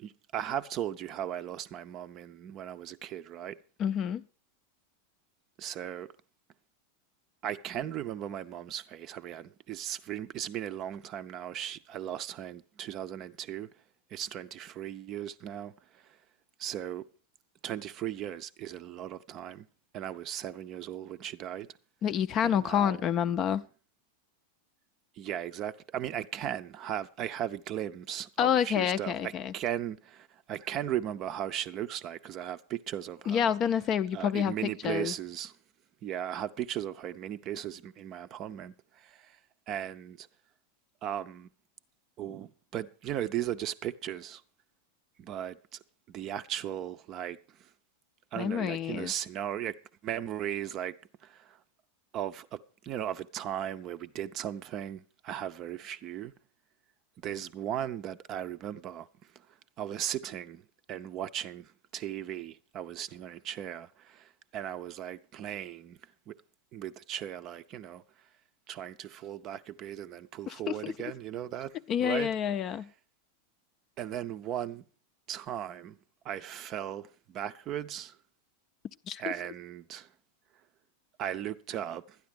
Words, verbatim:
I have told you how I lost my mom in when I was a kid, right? Mm-hmm. So I can remember my mom's face. I mean, it's been, it's been a long time now. She, I lost her in two thousand two. It's twenty-three years now. So twenty-three years is a lot of time. And I was seven years old when she died. That you can or can't remember. Yeah, exactly. I mean, I can have I have a glimpse of Oh, a few okay, stuff. okay, I okay. can I can remember how she looks like because I have pictures of Yeah, I her was gonna say you uh, probably in have many pictures. places. Yeah, I have pictures of her in many places in, in my apartment. And um, oh, but you know, these are just pictures. But the actual like I don't know, like you know, Memories. scenario, like, memories like of a you know of a time where we did something. I have very few. There's one that I remember. I was sitting and watching T V. I was sitting on a chair and I was like playing with with the chair, like, you know, trying to fall back a bit and then pull forward again, you know that, Yeah, right? yeah, yeah, yeah. And then one time I fell backwards and I looked up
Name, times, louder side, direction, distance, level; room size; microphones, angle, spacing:
voice 1, 0.0-3.6 5.6-6.1 7.4-13.7 14.1-16.0 16.6-17.1 17.6-19.7 19.9-21.7 22.4-23.0 25.2-33.5 34.1-35.5 36.0-39.4 39.7-40.3 41.0-41.5 42.2-44.4 45.2-45.8 46.1-47.4 48.3-49.8 50.0-51.0 51.2-51.6 52.1-56.3 57.2-59.1 59.8-60.6 60.9-66.0 66.3-66.4 66.7-68.0 68.7-72.4 72.6-72.8 74.0-74.8 75.3-76.0 76.2-78.2 79.2-80.1 81.2-82.2, right 10 dB, 35° right, 0.5 m, -37 dB
voice 2, 3.8-4.2 22.0-23.6 28.4-29.5 33.3-35.1 48.4-49.1 70.5-70.6 70.8-70.9 71.9-72.9 79.1-79.2, left 9 dB, 30° left, 0.4 m, -28 dB
12.0 x 10.0 x 4.8 m
figure-of-eight pair, 90°, 0 cm